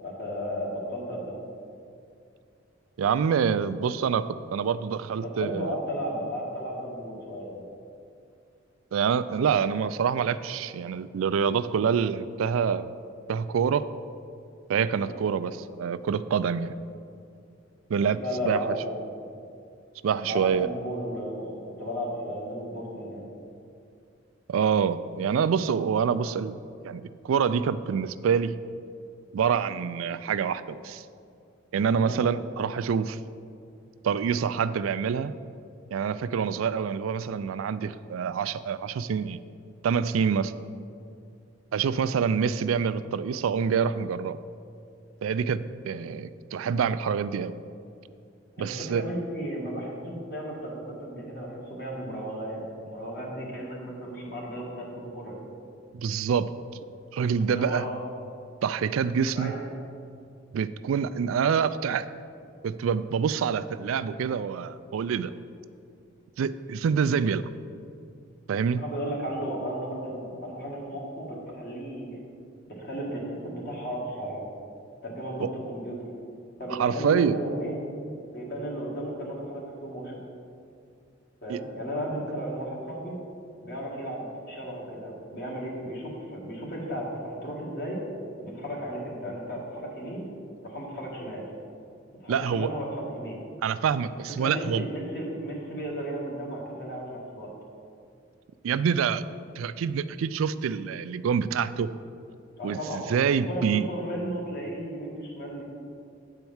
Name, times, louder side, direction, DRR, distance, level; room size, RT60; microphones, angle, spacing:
voice 1, 0.0-1.3 5.2-7.6 15.0-15.2 17.9-18.9 20.2-23.2 32.0-32.3 48.6-55.4 57.5-57.9 59.3-59.6 68.8-72.2 72.7-74.4 75.0-75.9 76.6-77.8 78.3-80.1 81.4-83.1 83.6-88.0 88.4-90.2 90.6-91.4 92.2-93.4 94.4-97.5 102.6-103.0 103.3-105.6, equal, 50° left, -3 dB, 2.0 m, -34 dB
voice 2, 3.0-5.7 8.9-12.9 13.3-13.9 14.7-16.7 17.9-18.6 20.0-20.7 24.5-26.6 26.8-28.6 29.3-31.0 31.7-33.2 34.0-35.3 35.9-39.4 39.8-40.5 41.7-44.4 45.2-47.5 48.6-49.0 55.9-56.5 57.1-57.8 58.6-59.5 60.5-62.1 62.6-65.3 66.4-67.5 68.5-68.8 75.4-75.5 76.7-77.4 81.5-81.6 92.3-92.7 93.6-94.8 98.6-99.2 99.6-101.9 102.6-103.9, right 7 dB, 85° right, 14 dB, 0.3 m, -26 dB
9.0 x 4.6 x 7.1 m, 2.4 s
head